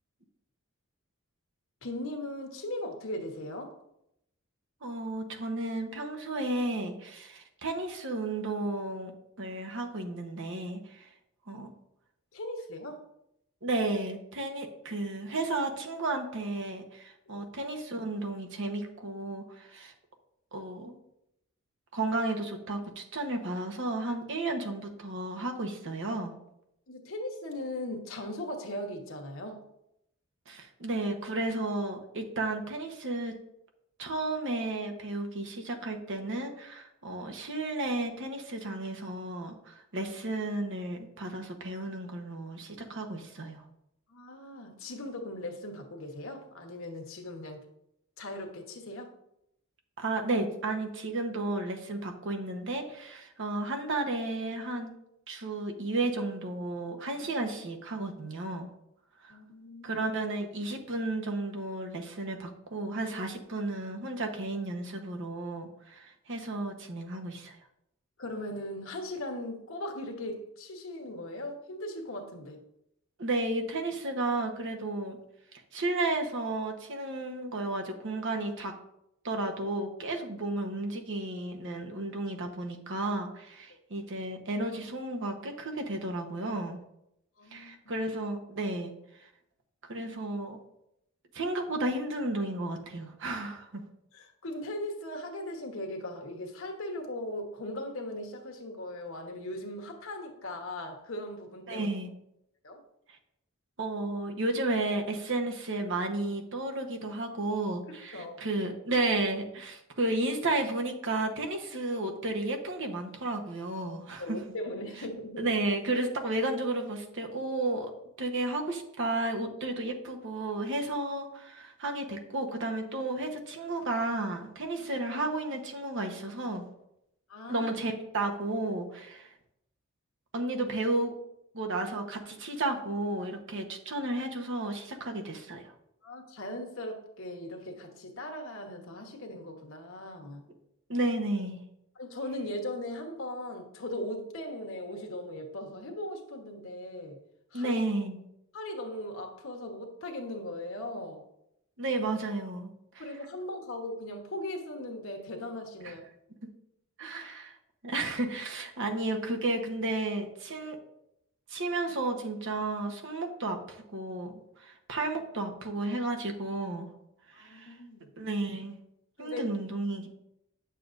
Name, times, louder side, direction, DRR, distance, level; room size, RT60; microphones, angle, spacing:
voice 1, 1.8-3.7 11.5-11.7 12.3-13.0 17.3-17.4 26.9-29.6 44.1-47.7 48.2-49.1 59.3-60.0 68.2-72.6 87.4-88.1 94.1-101.9 102.6-102.8 107.9-108.4 114.2-115.5 116.0-116.1 127.3-127.7 136.0-140.4 142.0-147.2 147.5-147.8 148.5-151.2 153.0-156.0 157.1-157.3 167.3-168.1 169.2-169.4, left 1 dB, 65° left, 3 dB, 1.2 m, -39 dB
voice 2, 4.8-9.1 9.4-11.1 11.5-11.7 13.6-19.9 20.5-21.0 21.9-26.3 30.5-33.3 34.0-43.6 50.0-54.9 55.3-58.7 59.2-59.4 59.8-67.6 73.2-75.2 75.5-78.7 79.2-86.8 87.5-88.9 89.2-89.3 89.9-90.6 91.3-93.8 101.7-102.1 103.1-103.2 103.8-114.4 115.4-117.9 118.2-126.6 127.5-129.3 130.3-131.1 131.5-135.7 140.9-141.6 147.5-148.2 151.8-152.7 155.8-155.9 157.0-157.6 157.8-160.8 161.5-166.9 167.3-167.8 168.2-168.8 169.2-170.1, right 2 dB, 65° right, 3 dB, 1.0 m, -33 dB
9.5 x 6.8 x 2.6 m, 0.80 s
head